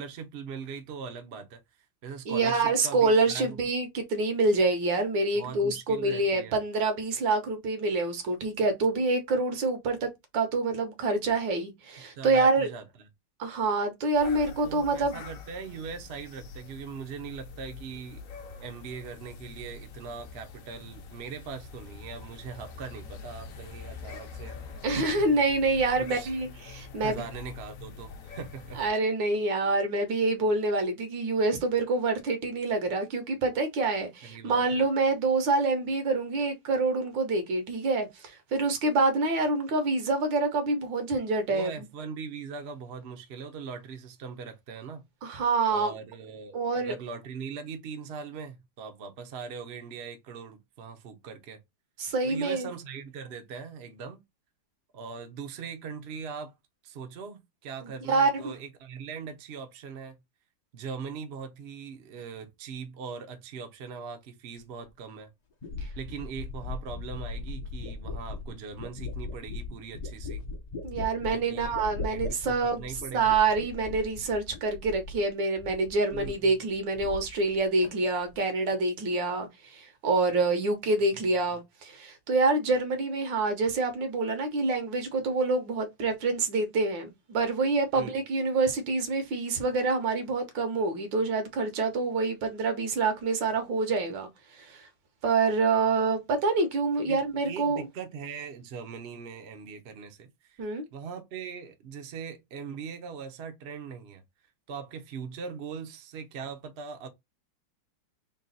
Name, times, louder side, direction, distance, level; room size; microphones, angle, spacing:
voice 1, 0.0-1.6 2.0-3.6 5.3-6.6 12.1-12.8 14.6-18.2 18.6-24.8 26.0-26.3 27.0-28.8 34.2-34.8 41.5-45.0 45.7-51.6 52.2-54.2 54.9-56.5 56.8-60.2 60.7-65.3 66.0-70.4 71.3-73.3 76.1-76.5 81.1-81.6 87.9-88.1 97.1-100.6 100.9-104.2 104.7-107.1, right 6 dB, 50° right, 0.7 m, -41 dB
voice 2, 2.3-12.7 13.4-15.2 24.8-27.2 28.8-41.7 45.2-45.9 46.5-46.9 52.0-52.7 58.1-58.3 70.8-72.8 73.1-94.3 94.6-94.8 95.2-97.8 100.6-100.8, right 3 dB, 80° right, 1.7 m, -26 dB
sound 1, 14.1-28.9, left 5 dB, 60° left, 1.0 m, -45 dB
sound 2, 64.9-65.0 65.6-75.3 75.6-76.4 76.7-77.6 77.8-78.4, left 3 dB, 35° left, 0.6 m, -39 dB
3.9 x 2.4 x 3.9 m
omnidirectional pair, 2.0 m